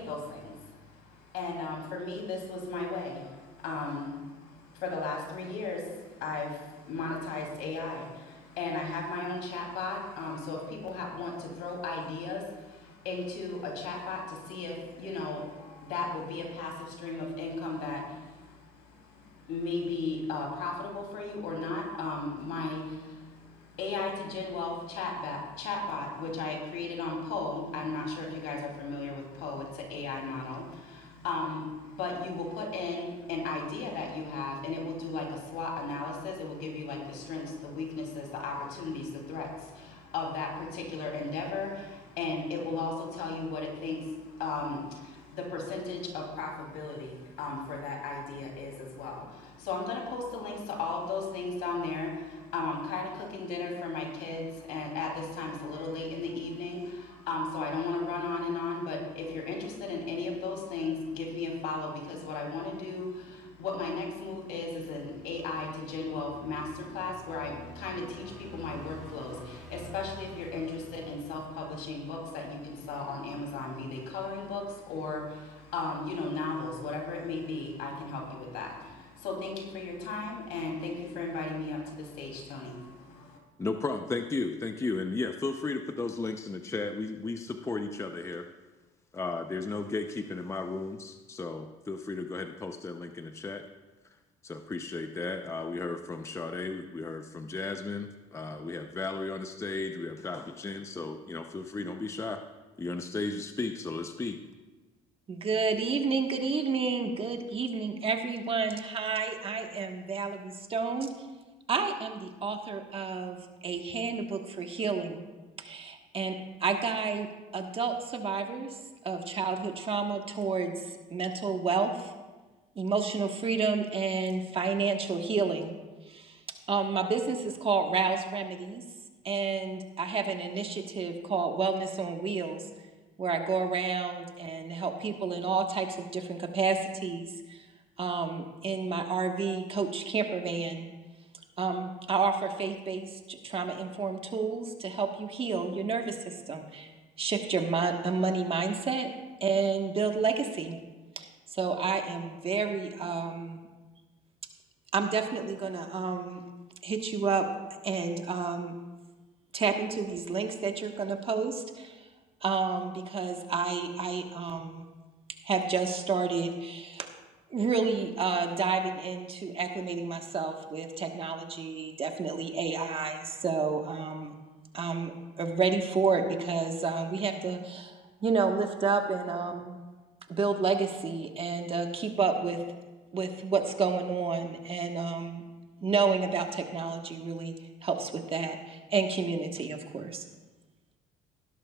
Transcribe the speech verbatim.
those things. And um, for me, this was my way. Um, for the last three years, I've monetized A I. And I have my own chatbot, um, so if people have, want to throw ideas into a chatbot to see if, you know, that would be a passive stream of income that may be uh, profitable for you or not, um, my A I to Gen Wealth chatbot, chatbot, which I created on Poe. I'm not sure if you guys are familiar with Poe. It's an A I model. Um, but you will put in an idea that you have, and it will do like a SWOT analysis. It will give you like the strengths, the weaknesses, the opportunities, the threats of that particular endeavor. And it will also tell you what it thinks um, the percentage of profitability um, for that idea is as well. So I'm gonna post the links to all of those things down there. Um, kind of cooking dinner for my kids, and at this time it's a little late in the evening. Um, so I don't want to run on and on, but if you're interested in any of those things, give me a follow, because what I want to do, what my next move is, is an A I to Gen Wealth masterclass where I kind of teach people my workflows, especially if you're interested in self-publishing books that you can sell on Amazon, be they coloring books or um, you know, novels, whatever it may be, I can help you with that. So thank you for your time, and thank you for inviting me up to the stage, Tony. No problem. Thank you. Thank you. And yeah, feel free to put those links in the chat. We we support each other here. Uh, there's no gatekeeping in my rooms, so feel free to go ahead and post that link in the chat. So appreciate that. Uh, we heard from Sade. We heard from Jasmine. Uh, we have Valerie on the stage. We have Doctor Jen. So, you know, feel free. Don't be shy. You're on the stage to speak, so let's speak. Good evening, good evening, good evening, everyone. Hi, I am Valerie Stone. I am the author of A Handbook for Healing, and I guide adult survivors of childhood trauma towards mental wealth, emotional freedom, and financial healing. Um, my business is called Rouse Remedies, and I have an initiative called Wellness on Wheels, where I go around and help people in all types of different capacities um, in my R V coach camper van. Um, I offer faith-based trauma-informed tools to help you heal your nervous system, shift your mon- money mindset, and build legacy. So I am very, um, I'm definitely gonna um, hit you up and um, tap into these links that you're gonna post. Um, because I, I um, have just started really uh, diving into acclimating myself with technology, definitely A I. So um, I'm ready for it, because uh, we have to, you know, lift up and um, build legacy and uh, keep up with with what's going on. And um, knowing about technology really helps with that, and community, of course.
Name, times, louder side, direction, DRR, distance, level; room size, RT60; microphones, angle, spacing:
voice 1, 0.0-83.4, left 3 dB, 80° left, 1 dB, 3.0 m, -36 dB
sound 1, 64.9-72.1, right 1 dB, ahead, 4.1 m, -50 dB
voice 2, 83.6-88.5 89.1-93.7 94.4-102.4 102.8-104.4, left 3 dB, 15° left, 6 dB, 0.7 m, -35 dB
voice 3, 105.3-111.1 111.7-115.2 115.6-118.8 119.0-122.1 122.8-125.7 126.1-126.4 126.7-128.8 129.2-132.7 133.2-137.6 138.0-140.9 141.6-146.9 147.2-149.1 149.4-150.8 151.2-153.7 154.9-156.4 156.8-157.5 157.8-158.7 159.5-162.0 162.4-164.8 165.4-167.1 167.5-174.3 174.7-179.8 180.4-182.6 183.1-185.4 185.8-187.5 187.8-190.2, right 5 dB, 35° right, 5 dB, 1.4 m, -30 dB
17.0 x 12.0 x 2.4 m, 1.2 s
supercardioid pair, 90°, 16 cm